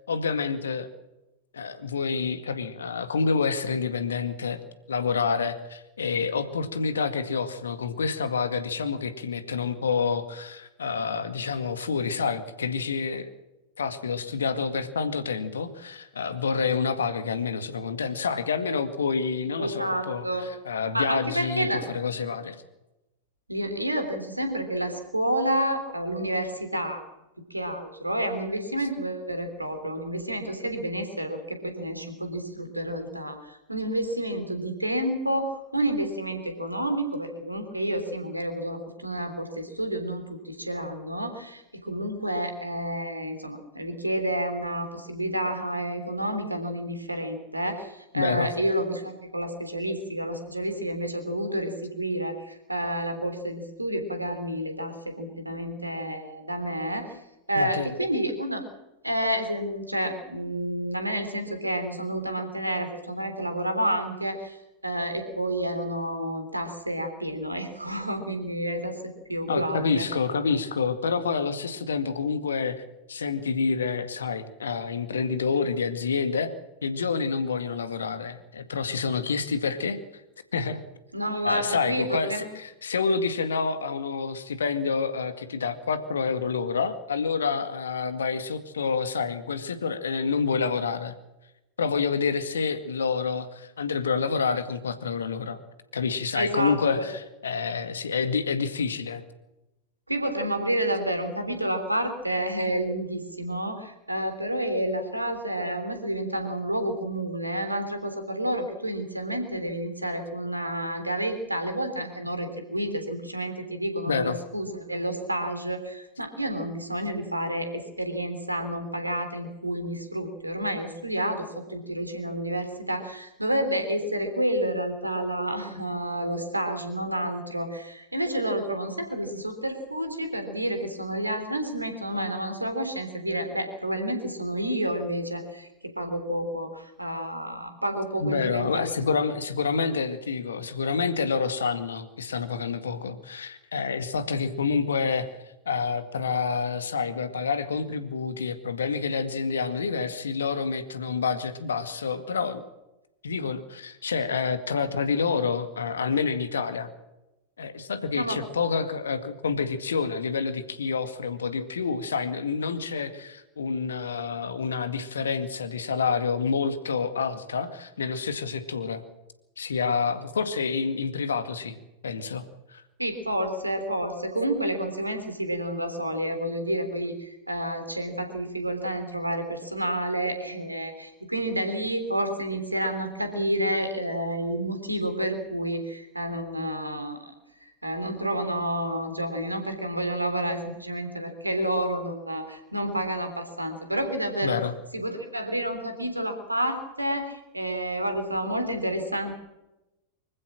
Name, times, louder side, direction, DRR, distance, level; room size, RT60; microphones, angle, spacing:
voice 1, 0.1-0.9 1.5-4.6 4.9-13.3 13.8-20.2 20.6-22.6 48.2-48.5 57.5-57.9 69.5-76.5 76.8-80.2 80.5-80.8 81.5-91.1 91.8-95.6 95.9-99.2 114.1-114.4 138.2-145.3 145.7-152.6 153.2-156.9 157.6-169.0 169.6-171.8 172.0-172.4 172.7-172.8 194.4-194.7, left 5 dB, 70° left, 11 dB, 2.0 m, -28 dB
voice 2, 19.6-20.5 20.9-21.8 23.5-27.0 27.5-57.2 57.5-58.6 59.0-70.1 81.1-82.5 96.3-97.0 100.1-138.9 158.1-158.4 173.0-187.2 187.6-194.6 194.9-199.3, right 1 dB, 85° right, 8 dB, 3.4 m, -29 dB
25.0 x 15.5 x 7.5 m, 0.98 s
figure-of-eight pair, 90°, 0 cm